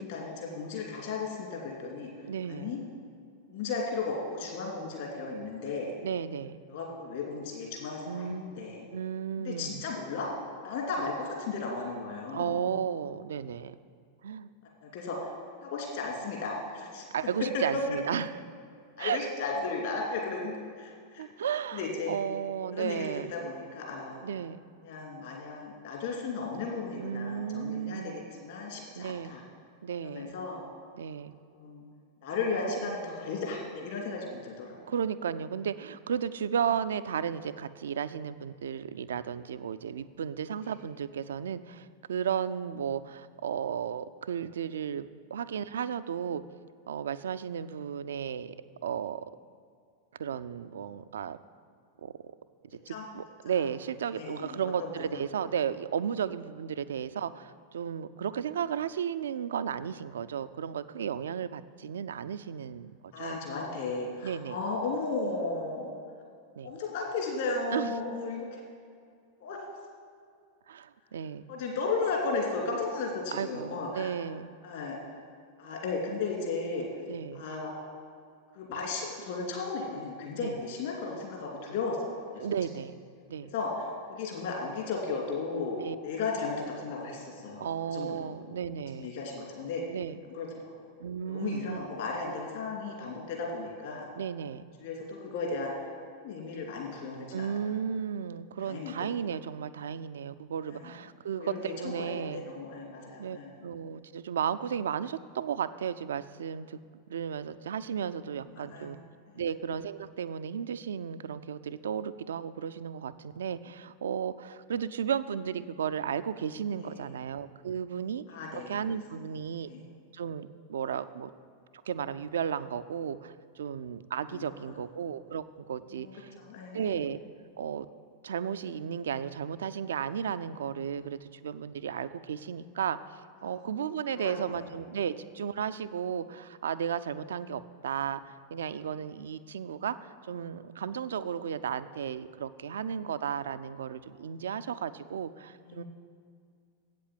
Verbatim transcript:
일단 제가 공지를 다시 하겠습니다 그랬더니 네. "아니 공지할 필요가 없고 중앙 공지가 되어 있는데 네네. 너가 그걸 왜 공지해? 중앙에서 다 음. 했는데." "근데 음. 진짜 몰라? 나는 딱 알 것 같은데."라고 하는 거예요. 어 네네. 아 그래서 "하고 싶지 않습니다." 알고 싶지 않습니다. "알고 싶지 않습니다." 근데 이제 어 그런 얘기를 네. 듣다 보니까 '아 네. 그냥 마냥 놔둘 수는 없는 부분이구나. 정리는 해야 음. 되겠지만 쉽지 네. 않다.' 네. 그러면서 네. 음 '나를 위한 시간을 더 가지자.' 네 이런 생각이 좀 들더라고요. 그러니깐요. 근데 그래도 주변에 다른 이제 같이 일하시는 분들이라든지 뭐 이제 윗분들 네. 상사분들께서는 그런 뭐 어 글들을 확인을 하셔도 어 말씀하시는 분의 어 그런 뭔가 뭐 이제 직 뭐 특성? 네 아 실적이 뭔가 네. 그런 어떤 것들에 대해서 부분? 네 업무적인 부분들에 대해서 좀 그렇게 생각을 하시는 건 아니신 거죠? 그런 거에 크게 영향을 받지는 않으시는 거죠? 아 저한테. 아 네네. 어머. 네. 엄청 따뜻해지네요. 어머 이렇게 어 네. 어 지금 떠르르 할 뻔했어요. 깜짝 놀랐어 지금. 아이고 어 네. 예. 아 예 근데 이제 네. 아 그 말씨도 저는 처음에는 굉장히 의심할 거라고 생각하고 두려웠었거든요 솔직히. 네네. 네. 그래서 그게 정말 악의적이어도 네. 내가 잘못했다고 생각을 했었어요 그 정도로. 어 지금 네네. 얘기하신 것처럼. 근데 네. 안 그렇더라고요. 너무 음. 이상하고 말이 안 되는 상황이 반복되다 보니까 네네. 주위에서도 그거에 대한 큰 의미를 많이 부여하지 않더라고요. 음. 그런 다행히도. 다행이네요. 정말 다행이네요. 그거를 막 예. 어 그것 이렇게 요청을 때문에 했는데 너무 예 맞아요. 네 예. 그 진짜 좀 마음고생이 많으셨던 것 같아요. 지금 말씀 들으면서 이제 하시면서도 너무 약간 좀 많아요. 네 네. 그런 생각 때문에 힘드신 그런 기억들이 떠오르기도 하고 그러시는 것 같은데 어 그래도 주변 분들이 그거를 알고 계시는 네. 거잖아요. 그분이 아 그렇게 네. 하는 맞습니다. 부분이 네. 좀 뭐라 뭐 좋게 말하면 유별난 거고 좀 악의적인 아. 거고 그런 거지 음 그쵸. 예. 네 어 잘못이 있는 게 아니고 잘못하신 게 아니라는 거를 그래도 주변 분들이 알고 계시니까 어 그 아 부분에 대해서만 좀 다행이네요. 네 집중을 하시고 '아 내가 잘못한 게 없다. 그냥 이거는 이 친구가 좀 감정적으로 그냥 나한테 그렇게 하는 거다.'라는 거를 좀 인지하셔 가지고 좀 음.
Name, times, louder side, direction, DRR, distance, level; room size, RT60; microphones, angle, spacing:
voice 1, 0.0-2.1 2.4-2.8 3.5-5.9 6.7-8.8 9.4-10.3 10.6-12.6 14.8-15.3 15.6-17.1 17.5-17.6 19.0-21.2 21.7-22.2 22.7-24.2 24.8-29.4 30.0-30.6 31.5-31.9 32.2-34.7 52.9-53.0 54.1-55.2 63.1-65.9 66.6-68.6 69.4-69.7 71.5-74.1 74.6-75.0 75.6-76.9 77.3-77.7 78.5-82.1 82.3-82.5 83.5-85.8 86.0-88.3 88.9-89.8 90.3-90.7 91.3-94.1 94.8-95.7 96.2-97.7 98.6-99.1 100.7-100.9 101.3-103.7 108.7-109.0 109.3-109.5 116.8-117.0 118.3-118.8 119.7-119.9 124.3-124.8 125.9-126.9 133.4-133.5 134.1-134.6 145.6-145.8, left 4 dB, 55° left, 0 dB, 2.5 m, -35 dB
voice 2, 2.3-2.7 6.0-6.6 8.1-8.5 8.9-9.8 12.3-13.7 14.2-14.5 17.1-18.3 19.0-19.2 21.2-23.3 24.2-24.6 27.0-28.2 28.9-29.4 29.8-30.3 30.9-31.4 32.5-32.9 34.9-46.4 46.9-48.6 48.8-49.2 50.2-51.4 52.0-52.1 52.7-62.9 63.2-63.4 64.2-64.6 66.6-66.7 67.7-67.9 70.7-71.5 73.3-74.5 77.1-77.4 80.4-80.5 82.4-82.9 83.3-83.5 85.8-86.0 87.6-89.1 89.9-90.2 91.0-91.8 94.1-94.6 97.3-102.4 103.2-106.8 107.1-109.0 109.4-118.2 118.5-119.7 120.1-121.3 121.9-126.3 126.7-127.2 127.6-127.9 128.2-133.0 133.4-145.8, right 8 dB, 65° right, 14 dB, 0.4 m, -34 dB
8.5 x 7.5 x 7.4 m, 2.3 s
figure-of-eight pair, 90°, 0 cm